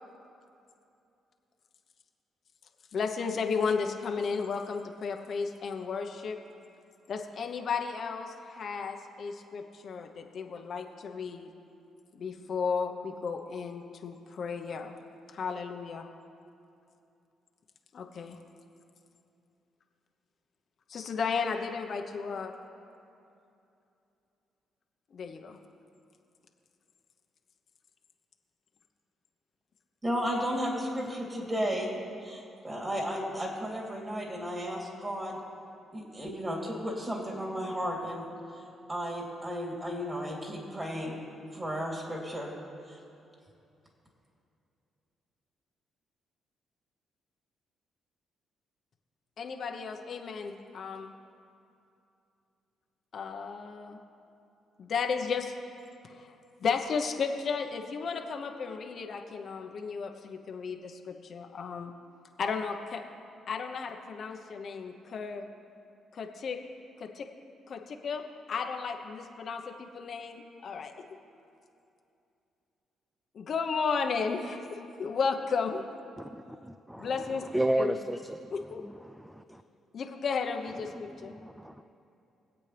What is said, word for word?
Blessings, everyone that's coming in. Welcome to prayer, praise, and worship. Does anybody else has a scripture that they would like to read before we go into prayer? Hallelujah. Okay. Sister Diane, I did invite you up. There you go. No, I don't have a scripture today, but I, I, I pray every night and I ask God, you, you know, to put something on my heart, and I, I, I, you know, I keep praying for our scripture. Anybody else? Amen. Um, uh, that is just... That's your scripture. If you want to come up and read it, I can um, bring you up so you can read the scripture. Um, I don't know. I don't know how to pronounce your name. Kurtik, Kurtik, Kurtika. I don't like mispronouncing people's names. All right. Good morning. Welcome. Blessings. Good morning, sister. You can go ahead and read your scripture.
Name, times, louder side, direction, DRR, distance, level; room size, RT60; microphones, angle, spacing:
voice 1, 2.9-6.4 7.1-11.5 12.1-15.0 15.3-16.1 17.9-18.4 20.9-22.5 25.1-25.6 49.4-51.1 53.1-54.0 54.8-55.5 56.0-56.3 56.6-61.9 62.4-63.0 63.5-65.5 66.1-66.6 67.0-67.3 67.7-68.2 68.5-70.9 73.4-75.8 77.0-77.4 77.8-78.0 78.5-78.8 79.9-81.3, left 5 dB, 55° left, 3 dB, 1.0 m, -34 dB
voice 2, 30.0-31.9 32.2-35.4 35.9-38.2 38.9-41.1 41.5-42.5 42.9-43.0, equal, 20° right, -2 dB, 3.2 m, -34 dB
voice 3, 76.2-77.1 77.5-78.3 79.3-79.4 81.3-81.8, right 1 dB, 5° right, 8 dB, 0.4 m, -31 dB
24.0 x 8.3 x 3.4 m, 2.7 s
cardioid pair, 90°, 0 cm